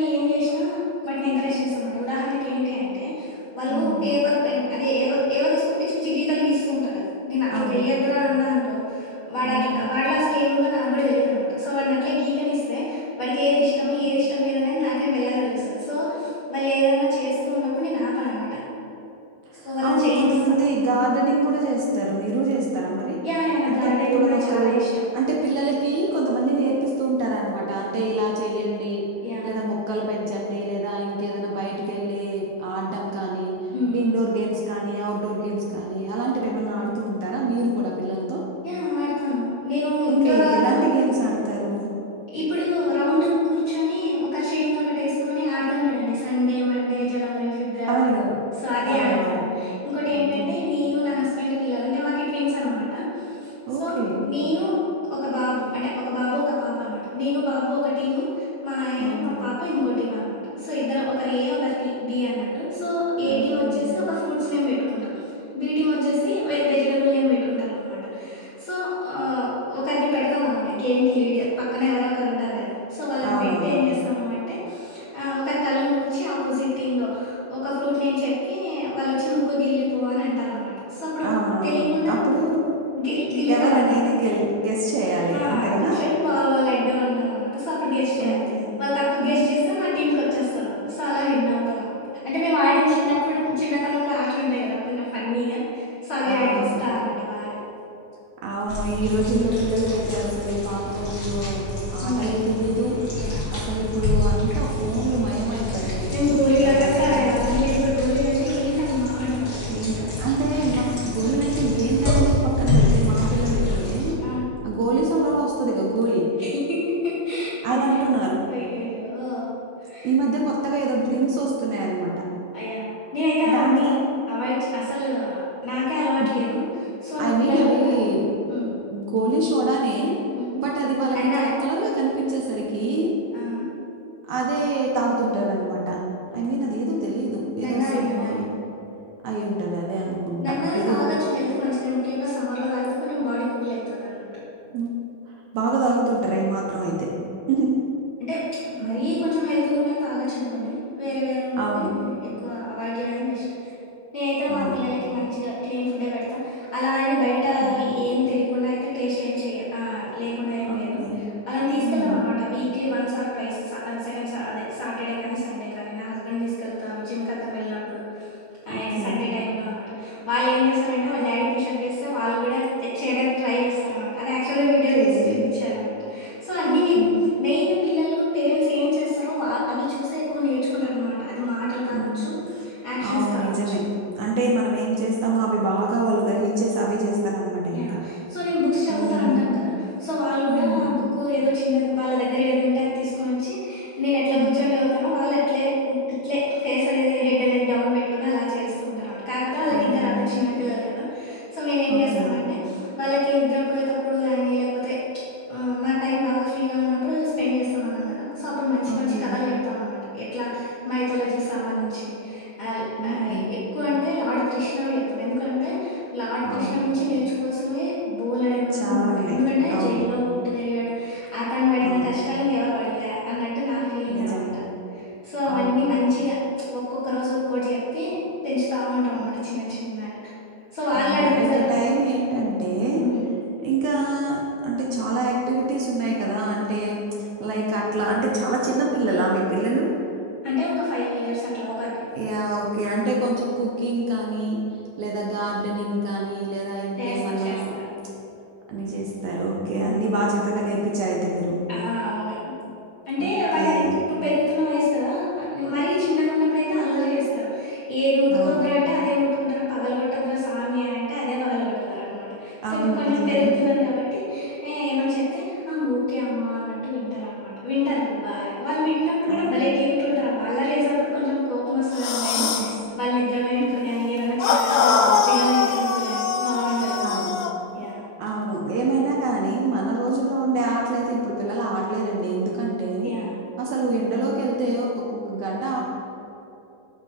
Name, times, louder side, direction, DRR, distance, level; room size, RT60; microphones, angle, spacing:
voice 1, 0.0-18.6 19.6-20.3 23.2-25.1 29.2-29.5 33.7-34.2 38.6-40.8 42.3-48.1 48.6-53.5 53.8-53.9 54.2-54.8 55.1-81.3 81.6-82.2 82.9-84.0 85.3-88.4 88.8-97.6 102.0-102.4 103.1-103.5 106.1-109.7 114.2-114.5 116.4-118.0 118.5-119.5 119.9-120.1 122.5-123.9 124.3-128.7 130.3-130.5 131.1-131.6 133.3-133.7 136.3-136.5 137.6-138.4 140.4-144.2 148.2-148.4 148.7-153.7 154.1-161.0 161.5-168.3 168.7-177.0 177.4-183.7 187.7-205.0 205.5-224.6 224.9-226.3 226.7-230.3 230.7-231.7 232.9-233.3 240.4-241.9 243.2-243.4 247.0-247.8 249.8-250.1 251.7-252.5 253.1-277.3 277.7-278.0 283.0-283.4, left 1 dB, 55° left, -10 dB, 1.5 m, -24 dB
voice 2, 3.7-4.1 7.5-7.8 9.4-9.9 13.5-13.7 14.0-14.1 19.5-23.2 23.7-24.8 25.1-29.1 29.4-38.4 40.1-41.9 47.9-48.4 48.9-49.4 50.1-50.6 53.7-54.3 59.0-59.6 63.2-63.9 66.0-66.1 73.2-73.9 81.2-82.8 83.5-86.1 88.2-88.7 89.2-89.5 96.3-97.0 98.4-101.6 101.9-103.0 103.5-106.1 106.6-107.1 109.7-114.2 114.6-116.2 117.6-118.4 120.0-122.2 123.5-124.0 126.2-126.3 127.2-128.3 128.9-130.2 130.6-133.1 134.3-136.0 136.3-138.6 139.2-141.0 144.7-144.9 145.5-147.1 147.5-147.8 148.8-149.2 151.6-151.9 154.5-154.8 157.6-157.8 160.7-161.2 161.8-162.3 168.7-169.2 171.2-171.3 174.6-175.5 176.6-177.2 181.9-182.1 183.0-183.8 184.1-188.0 188.9-189.5 190.5-191.0 194.3-194.5 199.7-200.1 201.9-202.4 208.9-209.4 213.0-213.6 216.4-216.8 218.8-219.4 219.7-220.1 221.8-222.1 224.1-224.5 225.4-225.8 229.2-229.3 230.9-233.0 233.6-240.1 242.1-244.6 245.0-247.7 248.7-251.6 253.2-253.3 253.6-253.9 258.3-258.6 262.6-263.7 269.3-269.6 272.4-272.7 273.5-273.7 277.0-277.3 278.2-283.1 283.6-285.8, right 2 dB, 75° right, -2 dB, 1.7 m, -25 dB
sound 1, 98.7-114.1, left 2 dB, 35° left, 2.1 m, -26 dB
sound 2, 271.9-272.8 274.4-277.6, left 6 dB, 85° left, 2.4 m, -22 dB
6.2 x 6.0 x 5.5 m, 3.0 s
omnidirectional pair, 4.2 m